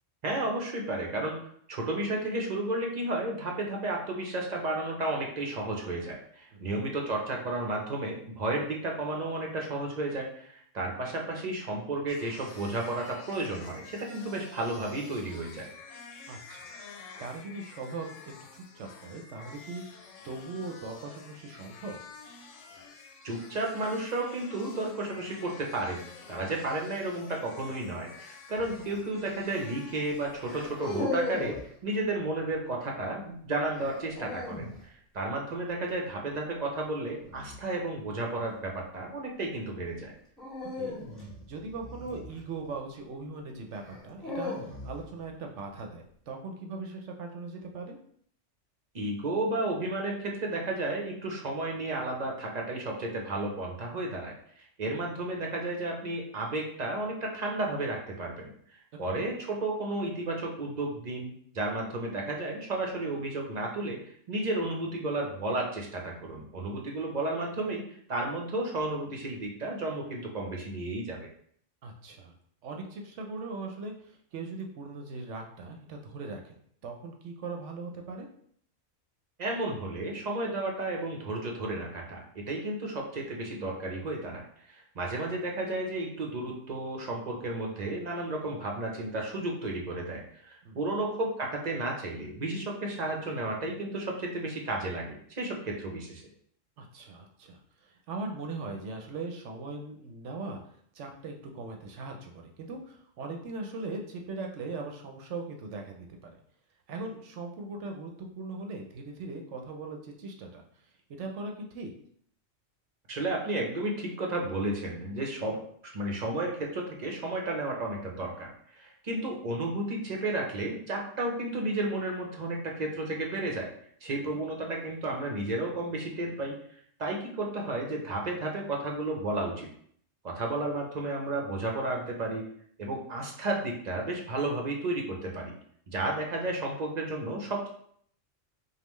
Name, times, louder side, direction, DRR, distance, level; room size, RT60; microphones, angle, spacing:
voice 1, 0.2-1.4 1.7-15.7 23.2-31.5 31.8-40.1 48.9-58.5 59.0-64.0 64.3-67.8 68.1-71.3 79.4-84.4 84.7-96.2 113.1-115.6 115.9-123.7 124.0-126.5 127.0-129.7 130.2-132.4 132.8-135.5 135.9-137.7, right 2 dB, 40° right, 0 dB, 0.8 m, -32 dB
sound 1, 12.1-31.1, left 5 dB, 75° left, 0.9 m, -49 dB
voice 2, 16.3-16.7 17.2-22.0 28.8-28.9 40.8-41.0 41.5-48.0 59.1-59.2 71.8-72.3 72.6-78.3 90.6-90.9 96.8-100.6 100.9-106.3 106.9-110.6 111.1-111.9 124.3-124.4, right 3 dB, 70° right, 3 dB, 1.0 m, -40 dB
sound 2, 28.6-28.9 30.4-31.7 33.8-34.8 37.2-37.6 40.4-42.7 43.8-45.1, left 2 dB, ahead, 1.6 m, -36 dB
5.2 x 2.4 x 3.1 m, 0.62 s
omnidirectional pair, 1.3 m